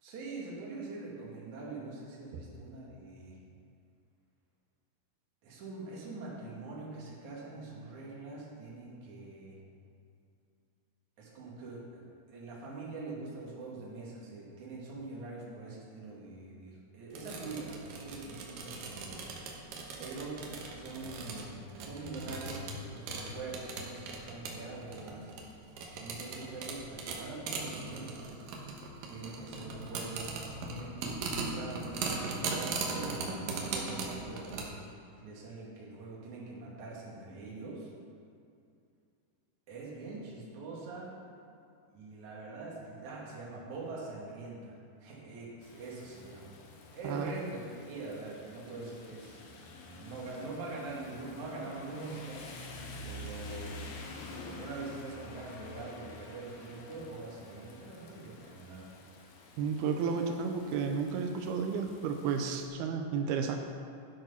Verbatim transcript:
Sí, se podría decir recomendable. No sé si has visto una de... Es un, es un matrimonio que se casan y sus reglas tienen que... Es como que en la familia le gustan los juegos de mesa, se, tienen, son millonarios por ese estilo de... de esa familia, pero son, son millonarios los juegos de mesa que están creados. Entonces, les sale que el juego tienen que matarse entre ellos. Es bien chistosa y la verdad es que ya se llama Boda Sangrienta. Eso se llama. Es Ah, bien entretenida, la verdad, no te voy a decir que no, ga- no va a ganar ninguno, no ha ganado ninguno mexicano, pero una vez que vas a tocar en el barrio y te acuerdas de un juego, Boda Sangrienta es muy recomendable. mm, creo que lo voy a checar porque nunca he escuchado de ella, pero pues suena interesante.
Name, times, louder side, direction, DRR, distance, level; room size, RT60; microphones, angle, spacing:
voice 1, 0.0-3.4 5.4-9.6 11.2-19.2 20.0-25.3 26.0-28.3 29.1-30.3 30.7-34.8 35.2-37.9 39.7-41.2 41.9-46.5 46.9-47.6 47.9-49.4 50.0-52.5 53.0-53.8 54.4-58.9, right 3 dB, 50° right, -5 dB, 2.9 m, -44 dB
sound 1, 17.1-34.6, right 3 dB, 70° right, 2.2 m, -39 dB
Rain, 45.6-62.7, left 2 dB, 80° left, 2.0 m, -49 dB
voice 2, 47.0-47.3 59.6-63.6, right 6 dB, 90° right, 4 dB, 2.2 m, -32 dB
11.5 x 7.8 x 5.6 m, 2.4 s
omnidirectional pair, 5.4 m